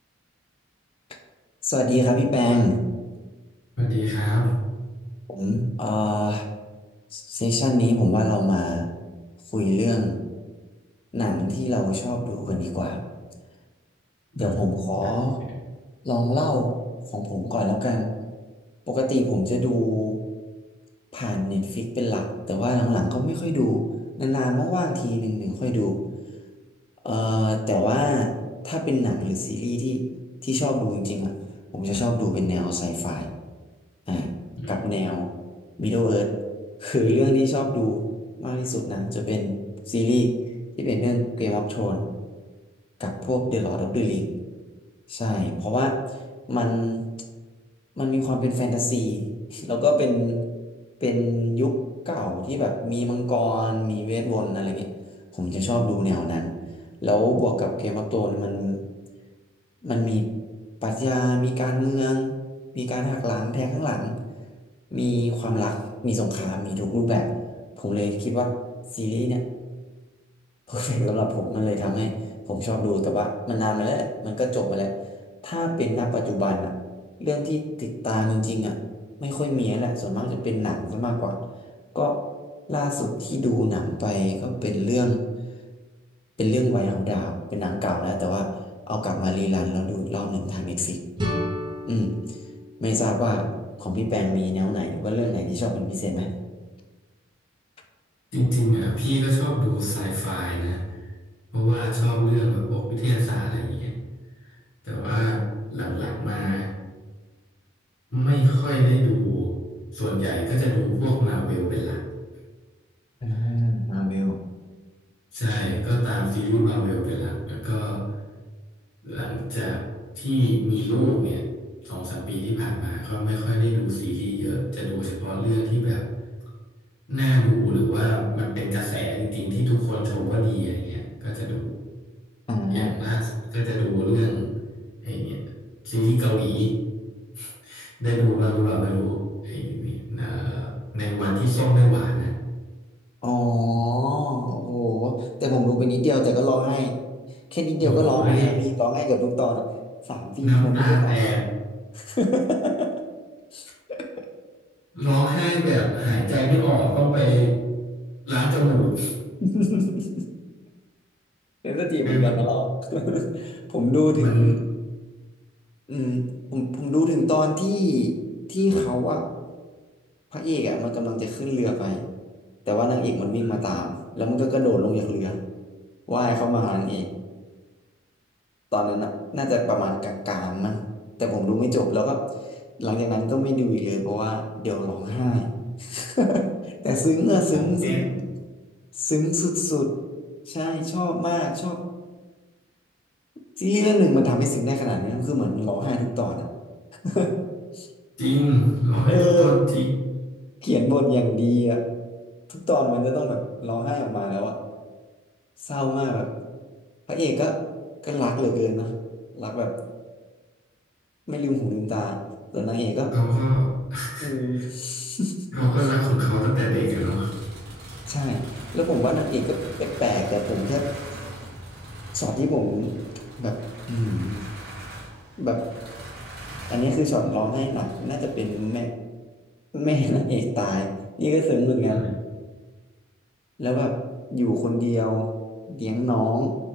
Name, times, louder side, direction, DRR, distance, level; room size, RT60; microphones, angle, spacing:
voice 1, 1.6-2.8 5.3-6.5 7.1-8.9 9.5-10.2 11.1-13.0 14.4-15.4 16.0-16.7 17.1-18.1 18.9-20.2 21.1-23.8 24.2-26.0 27.0-28.3 28.6-30.0 30.4-31.3 31.7-33.3 34.1-34.3 34.7-35.3 35.8-36.3 36.8-38.1 38.4-39.6 39.9-40.3 40.8-42.0 43.0-44.3 45.1-46.0 46.5-47.0 48.0-50.4 51.0-51.8 52.1-54.9 55.3-56.5 57.0-58.8 59.8-60.3 60.8-62.3 62.7-64.2 64.9-67.3 67.8-68.5 69.0-69.4 70.7-72.1 72.5-74.9 75.4-76.7 77.2-78.8 79.2-81.4 81.9-82.2 82.7-85.2 86.4-88.5 88.9-91.0 91.9-92.1 92.8-93.5 93.8-96.3 113.2-114.4 132.5-132.9 143.2-146.9 147.5-149.6 150.1-151.4 151.9-152.9 153.5-154.2 159.4-160.1 161.6-164.5 165.9-168.2 168.5-169.2 170.3-172.0 172.7-175.4 176.1-177.1 178.7-180.8 181.2-182.2 182.8-185.5 185.8-186.5 186.8-188.1 189.0-189.9 190.5-191.8 193.6-196.5 197.0-197.4 197.8-197.9 199.1-199.6 200.6-201.8 202.5-204.6 205.7-206.3 207.1-207.6 208.0-208.9 209.3-209.7 211.3-212.2 212.5-213.1 214.2-215.3 218.1-220.9 222.1-222.9 223.4-223.6 223.9-224.5 225.4-225.6 226.7-228.9 229.7-230.9 231.2-232.0 233.6-233.9 234.3-235.3 235.7-236.5, left 1 dB, 25° left, 4 dB, 0.4 m, -24 dB
voice 2, 3.8-4.6 14.3-14.6 34.6-34.7 98.3-101.0 101.5-103.9 104.4-104.5 104.8-106.7 108.1-109.5 109.9-112.0 113.3-113.5 115.3-118.0 119.0-119.8 120.1-121.4 121.8-126.0 127.1-131.7 132.7-134.5 135.0-135.4 135.8-136.8 137.4-142.3 147.8-148.6 150.4-151.4 154.9-157.6 158.3-159.1 162.0-162.4 164.1-164.6 173.4-173.5 187.5-188.2 198.2-200.0 213.1-214.7 215.5-217.5 231.9-232.1, equal, 75° left, -8 dB, 1.3 m, -23 dB
sound 1, 91.2-94.1, left 1 dB, 25° right, 0.6 m, -33 dB
sound 2, 216.8-228.8, right 1 dB, 50° right, 0.8 m, -40 dB
3.7 x 3.0 x 3.2 m, 1.3 s
head